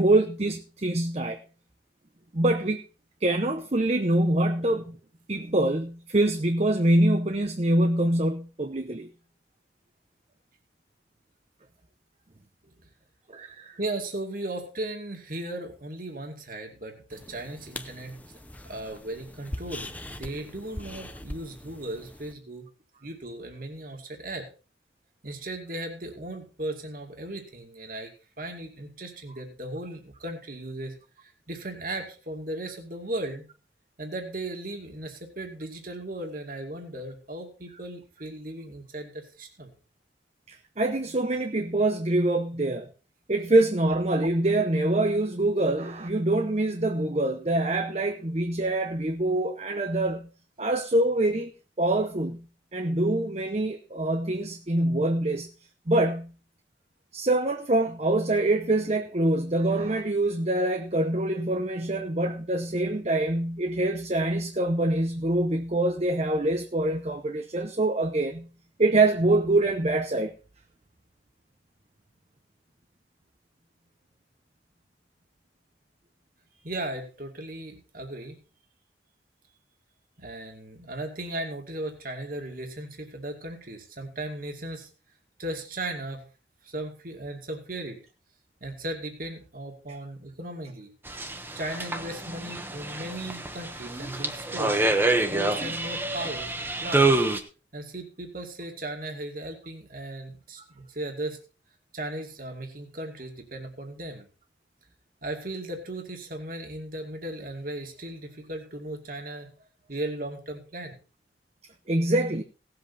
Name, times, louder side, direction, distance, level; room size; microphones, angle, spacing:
voice 1, 0.0-1.4 2.3-2.8 3.2-5.0 5.3-9.1 13.3-13.8 40.5-42.9 43.3-50.3 50.6-51.5 51.8-52.4 52.7-55.5 55.9-56.3 57.1-68.5 68.8-70.3 89.9-90.0 111.9-112.4, right 1 dB, 35° right, 0.8 m, -25 dB
voice 2, 13.8-18.2 18.6-22.6 23.0-24.5 25.2-28.1 28.4-30.9 31.2-33.5 34.0-39.7 76.6-78.4 80.2-84.9 85.4-86.3 86.6-88.0 88.6-90.9 91.6-94.8 95.3-96.5 96.8-97.2 97.7-101.4 101.9-104.3 105.2-109.5 109.9-111.0, right 1 dB, 50° right, 2.4 m, -36 dB
sound 1, 17.1-22.3, left 1 dB, 10° left, 0.7 m, -41 dB
sound 2, 91.1-97.4, right 2 dB, 10° right, 1.2 m, -27 dB
17.5 x 7.8 x 4.1 m
head